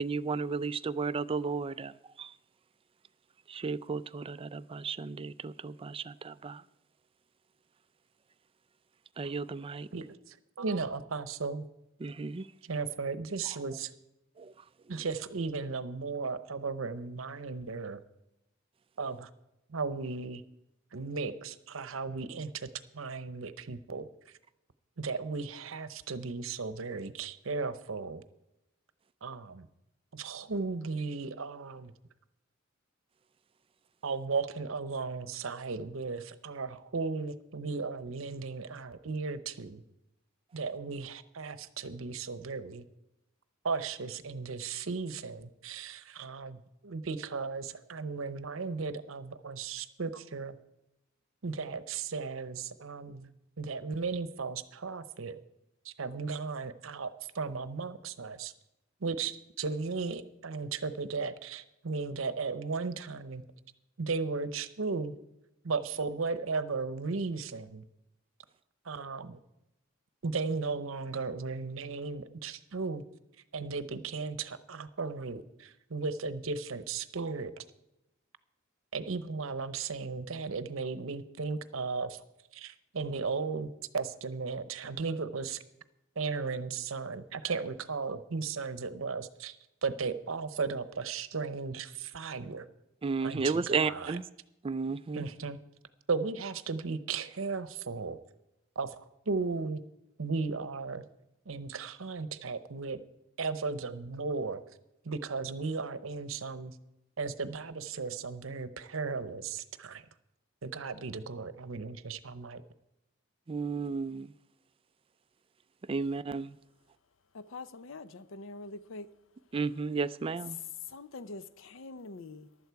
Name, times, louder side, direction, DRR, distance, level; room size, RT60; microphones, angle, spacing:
voice 1, 0.0-1.9 2.2-2.3 3.5-6.6 9.2-9.9 12.0-12.5 14.4-14.5 93.0-94.2 94.6-95.2 113.5-114.3 115.9-116.6 119.5-120.6, right 4 dB, 25° right, 14 dB, 0.3 m, -33 dB
voice 2, 9.9-11.7 12.6-13.9 14.9-18.0 19.0-19.3 19.7-20.4 20.9-22.7 22.9-24.1 25.0-28.2 29.2-29.7 30.1-31.9 34.0-39.8 40.5-42.8 43.6-50.6 51.4-53.3 53.6-55.4 55.8-58.5 59.0-63.4 64.0-65.1 65.6-67.9 68.8-69.4 70.2-73.0 73.5-77.6 78.9-82.2 82.5-85.6 86.2-89.6 89.8-92.7 93.2-94.2 95.1-95.6 96.1-98.2 98.8-99.8 100.2-101.0 101.5-103.0 103.4-104.6 105.0-106.8 107.2-110.1 110.6-112.6, right 4 dB, 75° right, 13 dB, 0.8 m, -35 dB
voice 3, 117.3-119.1 120.9-122.5, left 3 dB, 65° left, 14 dB, 0.6 m, -44 dB
15.0 x 11.5 x 4.7 m, 0.88 s
head